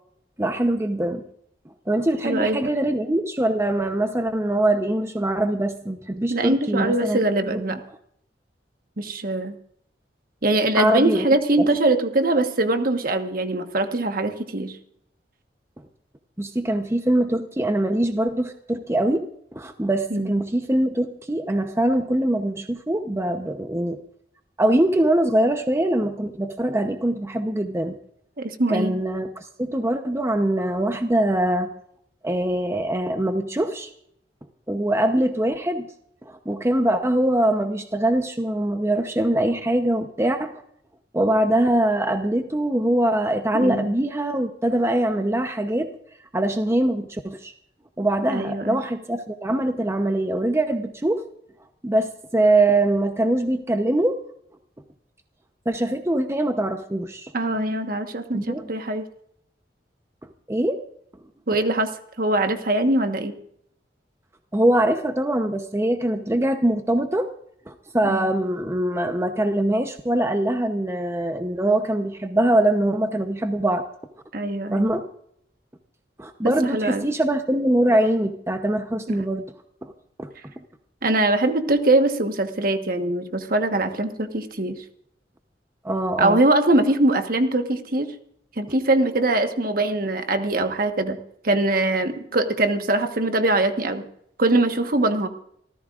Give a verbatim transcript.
لا حلو جدا. طب انتي حلو بتحبي حاجة أوي. غير الانجليش، ولا ما- مثلا هو الانجليش والعربي بس، ما بتحبيش لا انجلش تركي وعربي بس مثلا؟ غالبا، لا مش يعني الأسباني في عربي حاجات فيه بس. انتشرت وكده، بس برضو مش قوي يعني، ما اتفرجتش على حاجات كتير. بصي كان في فيلم تركي، انا ماليش برضو في التركي قوي، بس كان مم. في فيلم تركي انا فعلا كل ما بشوفه ب... ب... يعني، او يمكن وانا صغيره شويه لما كنت بتفرج عليه كنت بحبه جدا. اسمه ايه؟ كان قصته برضو عن واحده آه، آه، ما بتشوفش، وقابلت واحد، وكان بقى هو ما بيشتغلش وما بيعرفش يعمل اي حاجه وبتاع، وبعدها قابلته وهو اتعلق مم. بيها وابتدى بقى يعمل لها حاجات علشان هي ما بتشوفش، وبعدها ايوه. راحت سافرت عملت العملية ورجعت بتشوف، بس آه، ما كانوش بيتكلموا، فشافته وهي ما تعرفوش. اه هي ما تعرفش اصلا شكله يا حبيبتي. ايه؟ وايه اللي حصل، هو عارفها يعني ولا ايه؟ هو عارفها طبعا، بس هي كانت رجعت مرتبطة، اه. فما ما كلمهاش ولا قال لها ان ان هو كان بيحبها ولا ان هما كانوا بيحبوا بعض. ايوه ايوه. فاهمة؟ قصة برضه حلوة تحسيه أوي. شبه فيلم نور عيني بتاع تامر حسني برضه. انا بحب التركي أوي بس مسلسلات، يعني مش بتفرج على افلام تركي كتير. اه او هو اه. اصلا ما فيش افلام تركي كتير. كان في فيلم كده اسمه باين ابي او حاجه كده، كان ك- كان بصراحه الفيلم ده بيعيطني قوي، كل ما اشوفه بنهار.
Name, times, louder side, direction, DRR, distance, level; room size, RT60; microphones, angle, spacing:
voice 1, 0.4-1.2 1.9-7.2 7.5-7.6 10.7-11.3 16.4-24.0 24.6-28.0 28.7-31.7 32.2-33.9 34.7-35.9 36.2-40.6 41.1-45.9 46.3-47.5 48.0-51.2 51.8-54.2 55.7-57.3 58.3-58.7 60.5-60.8 64.5-67.3 67.7-73.9 74.7-75.1 76.2-79.5 79.8-79.9 80.2-80.3 85.8-86.4, right 1 dB, 15° right, 6 dB, 0.8 m, -23 dB
voice 2, 2.2-2.6 6.3-7.8 9.0-9.5 10.4-14.7 20.1-20.4 28.4-28.9 43.5-43.9 48.3-48.8 57.3-59.0 61.5-61.9 62.2-63.3 68.0-68.3 74.3-74.9 76.4-77.1 79.1-79.2 81.0-84.8 86.2-88.1 88.6-91.2 91.4-94.0 94.4-95.3, right 2 dB, 55° right, 7 dB, 1.3 m, -22 dB
27.0 x 14.5 x 2.5 m, 0.70 s
head